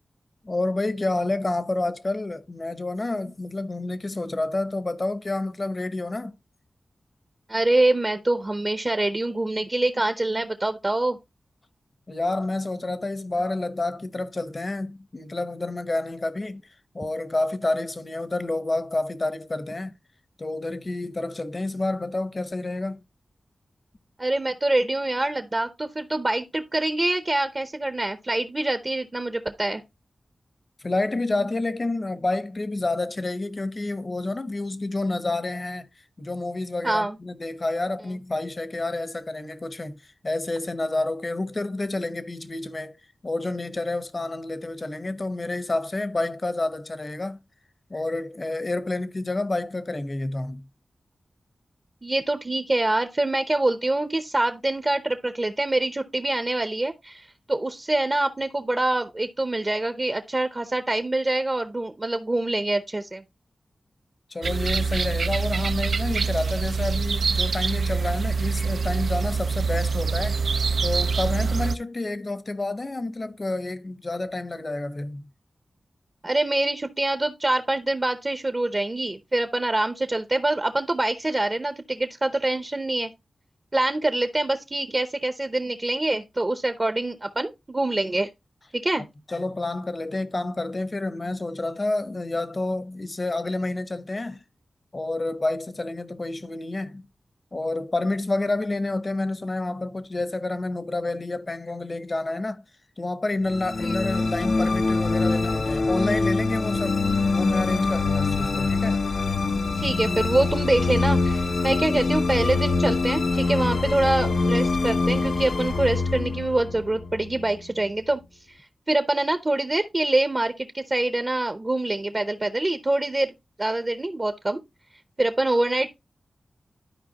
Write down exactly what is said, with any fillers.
और भाई क्या हाल है? कहाँ पर हो आजकल? मैं जो है ना, मतलब घूमने की सोच रहा था, तो बताओ क्या, मतलब रेडी हो ना? अरे मैं तो हमेशा रेडी हूँ घूमने के लिए। कहाँ चलना है बताओ बताओ। यार मैं सोच रहा था इस बार लद्दाख की तरफ चलते हैं। मतलब उधर मैं गया नहीं कभी, और काफी तारीफ सुनी है उधर, लोग बाग काफी तारीफ करते हैं। तो उधर की तरफ चलते हैं इस बार, बताओ क्या सही रहेगा। अरे मैं तो रेडी हूँ यार। लद्दाख तो फिर तो बाइक ट्रिप करेंगे या क्या, कैसे करना है? फ्लाइट भी जाती है जितना मुझे पता है। फ्लाइट भी जाती है, लेकिन बाइक ट्रिप ज्यादा अच्छी रहेगी, क्योंकि वो जो ना व्यूज की जो नज़ारे हैं, जो मूवीज वगैरह हाँ। में देखा यार, अपनी हम्म। ख्वाहिश है कि यार ऐसा करेंगे कुछ, ऐसे ऐसे नज़ारों के रुकते रुकते चलेंगे बीच बीच में, और जो नेचर है उसका आनंद लेते हुए चलेंगे। तो मेरे हिसाब से बाइक का ज्यादा अच्छा रहेगा, और एयरप्लेन की जगह बाइक का करेंगे ये तो हम। ये तो ठीक है यार। फिर मैं क्या बोलती हूँ कि सात दिन का ट्रिप रख लेते हैं, मेरी छुट्टी भी आने वाली है। तो उससे है ना अपने को बड़ा एक तो मिल जाएगा कि अच्छा खासा टाइम मिल जाएगा और ढूंढ मतलब घूम लेंगे अच्छे से। चलो ये सही रहेगा। और हाँ, मैं ना ये कह रहा था, जैसे अभी जो टाइम ये चल रहा है ना, इस टाइम जाना सबसे बेस्ट होता है। तो कब है तुम्हारी छुट्टी? एक दो हफ्ते बाद है, या मतलब एक ज़्यादा टाइम लग जाएगा फिर? अरे मेरी छुट्टियां तो चार पांच दिन बाद से ही शुरू हो जाएंगी, फिर अपन आराम से चलते हैं। पर अपन तो बाइक से जा रहे हैं ना, तो टिकट्स का तो टेंशन नहीं है। प्लान कर लेते हैं बस कि कैसे कैसे दिन निकलेंगे, तो उस अकॉर्डिंग अपन घूम लेंगे। ठीक है। चलो प्लान कर लेते हैं, एक काम करते हैं फिर। मैं सोच रहा था या तो इससे अगले महीने चलते हैं, और बाइक से चलेंगे तो कोई इशू भी नहीं है। और परमिट्स वगैरह भी लेने होते हैं, मैंने सुना है वहाँ पर कुछ, जैसे अगर हमें नुब्रा वैली या पैंगोंग लेक जाना है ना, तो वहाँ पर इनर इनर लाइन परमिट वगैरह लेने होते हैं। ऑनलाइन ले लेंगे वो सब, वो मैं अरेंज कर दूंगा उस चीज़ को, ठीक है। ठीक है फिर वो तुम देख लेना। मैं क्या कहती हूँ, पहले दिन चलते हैं, ठीक है, वहां पे थोड़ा रेस्ट करते हैं क्योंकि अपन को रेस्ट करने की भी बहुत जरूरत पड़ेगी बाइक से जाएंगे तो। फिर अपन है ना थोड़ी देर ये ले मार्केट के साइड है ना घूम लेंगे, पैदल पैदल ही थोड़ी देर, ज्यादा देर नहीं, बहुत कम। फिर अपन ओवरनाइट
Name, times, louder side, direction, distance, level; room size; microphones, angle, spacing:
voice 1, 0.4-6.3 12.1-16.6 16.9-19.9 20.4-23.0 30.8-35.9 36.2-42.9 43.2-47.4 47.9-50.7 64.3-70.4 70.8-75.3 89.3-94.4 94.9-97.1 97.5-102.6 103.0-107.0 107.3-109.0, left 2 dB, 40° left, 0.9 m, -29 dB
voice 2, 7.5-11.2 24.2-29.8 36.8-37.2 52.0-63.2 76.2-83.1 83.7-88.3 88.7-89.0 103.8-104.0 109.8-118.2 118.5-123.3 123.6-124.6 125.2-125.9, right 2 dB, 35° right, 0.7 m, -25 dB
sound 1, 64.4-71.7, right 4 dB, 85° right, 0.5 m, -25 dB
sound 2, 103.5-117.9, left 3 dB, 65° left, 0.6 m, -24 dB
12.0 x 4.9 x 2.9 m
wide cardioid pair, 70°, 0 cm